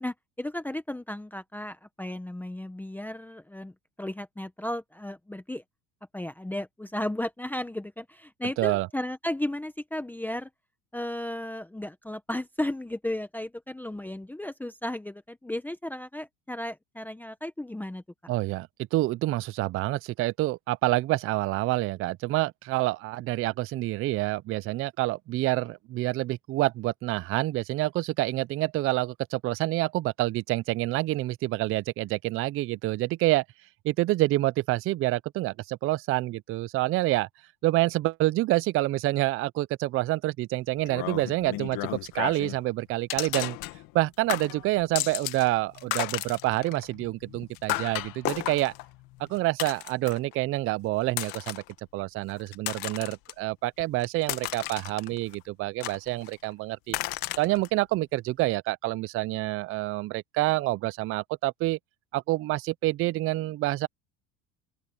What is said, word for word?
Nah, itu kan tadi tentang Kakak, apa ya namanya, biar, eee, terlihat netral, eee, berarti, apa ya, ada usaha buat nahan gitu kan. Nah itu Betul. cara Kakak gimana sih Kak biar, eee, nggak kelepasan gitu ya Kak, itu kan lumayan juga susah gitu kan. Biasanya cara Kakak cara caranya Kakak itu gimana tuh Kak? Oh ya, itu itu mah susah banget sih Kak, itu apalagi pas awal-awal ya Kak. Cuma kalau, a dari aku sendiri ya, biasanya kalau biar biar lebih kuat buat nahan, biasanya aku suka inget-inget tuh kalau aku keceplosan nih aku bakal diceng-cengin lagi nih, mesti bakal diejek-ejekin lagi gitu. Jadi kayak, itu tuh jadi motivasi biar aku tuh nggak keceplosan gitu. Soalnya ya, lumayan sebel juga sih kalau misalnya aku keceplosan terus diceng-cengin dan itu Drone, biasanya nggak mini cuma drone cukup is sekali, crashing. sampai berkali-kali dan bahkan ada juga yang sampai udah udah beberapa hari masih diungkit-ungkit aja gitu. Jadi kayak, aku ngerasa, "Aduh ini kayaknya nggak boleh nih aku sampai keceplosan, harus bener-bener, eee, pakai bahasa yang mereka pahami gitu, pakai bahasa yang mereka mengerti." Soalnya mungkin aku mikir juga ya Kak, kalau misalnya, eee, mereka ngobrol sama aku tapi, aku masih pede dengan bahasa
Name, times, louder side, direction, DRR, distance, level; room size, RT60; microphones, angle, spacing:
voice 1, 0.0-5.6 6.1-10.5 10.9-18.0, left 1 dB, 5° left, 1.0 m, -34 dB
voice 2, 18.3-33.4 33.8-37.3 37.6-43.6 43.9-48.7 49.2-51.6 51.9-57.0 57.4-61.8 62.1-63.9, right 18 dB, 35° right, 0.4 m, -27 dB
sound 1, 40.8-42.6 43.1-44.0 44.3-45.5 45.7-50.3 51.1-51.7 52.3-53.3 53.8-55.3 55.8-56.5 56.9-57.7, left 19 dB, 65° left, 1.6 m, -34 dB
open air
cardioid pair, 130°, 39 cm